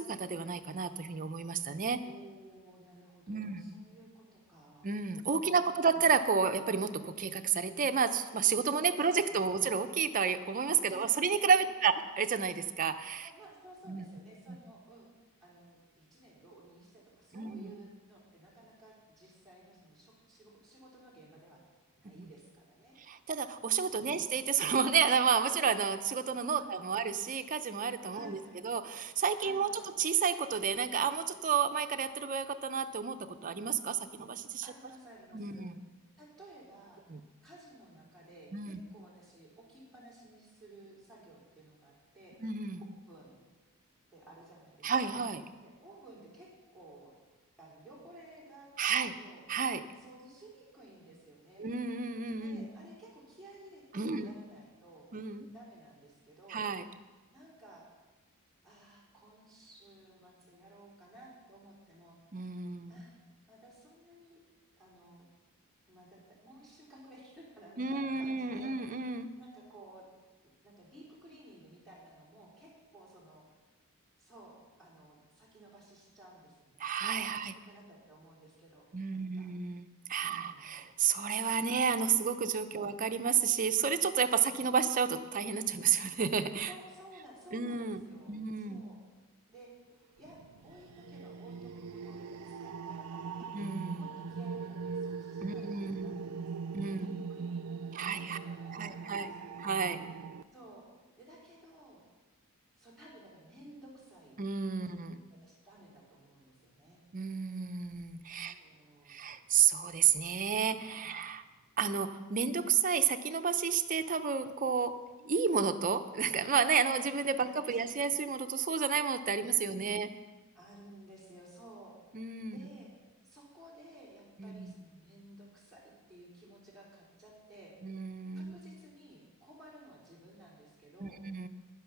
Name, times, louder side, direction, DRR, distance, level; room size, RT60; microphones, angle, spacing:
voice 1, 0.0-2.0 3.3-3.7 4.8-13.3 13.9-14.0 14.5-14.6 17.3-17.7 22.2-22.3 23.1-29.7 30.0-34.7 35.3-35.8 37.1-37.2 38.5-38.8 42.4-42.8 44.8-45.4 48.8-49.2 49.5-49.8 51.6-52.7 53.9-54.3 55.1-55.5 56.5-56.8 62.3-63.0 67.8-69.3 76.8-77.5 78.9-86.7 87.5-88.0 88.3-88.9 93.5-94.1 95.4-96.1 96.7-97.1 97.9-98.4 98.7-99.3 99.6-100.0 104.4-105.2 107.1-108.5 109.1-111.4 111.8-120.1 122.1-122.7 124.4-124.7 127.8-128.6 131.0-131.5, right 6 dB, 35° right, 9 dB, 0.6 m, -31 dB
voice 2, 2.0-4.9 5.4-6.0 8.9-9.7 10.9-11.4 11.9-12.0 13.2-15.1 15.4-21.6 22.0-23.0 23.9-24.3 26.5-27.0 28.1-28.6 29.4-29.9 34.6-35.7 36.2-37.1 37.4-42.3 42.8-43.4 44.1-45.1 45.6-47.1 47.6-48.7 49.2-49.4 50.0-51.6 52.4-55.1 55.5-56.6 57.3-57.8 58.6-62.2 62.9-63.2 63.5-64.4 64.8-65.3 65.9-68.7 69.4-70.1 70.4-73.4 74.2-76.9 77.2-77.3 77.6-78.8 79.1-79.5 80.2-80.7 82.7-82.9 86.7-89.0 89.5-89.7 90.2-90.4 90.6-93.5 94.0-99.6 100.5-100.9 101.2-102.0 102.7-104.3 104.8-104.9 105.3-107.0 108.4-109.2 111.0-111.1 116.8-117.0 117.4-118.0 120.5-121.9 122.5-127.7 128.3-131.2, right 1 dB, ahead, -6 dB, 4.1 m, -55 dB
sound 1, 90.2-100.4, right 5 dB, 85° right, 0.4 m, -41 dB
10.5 x 10.5 x 5.9 m, 1.3 s
head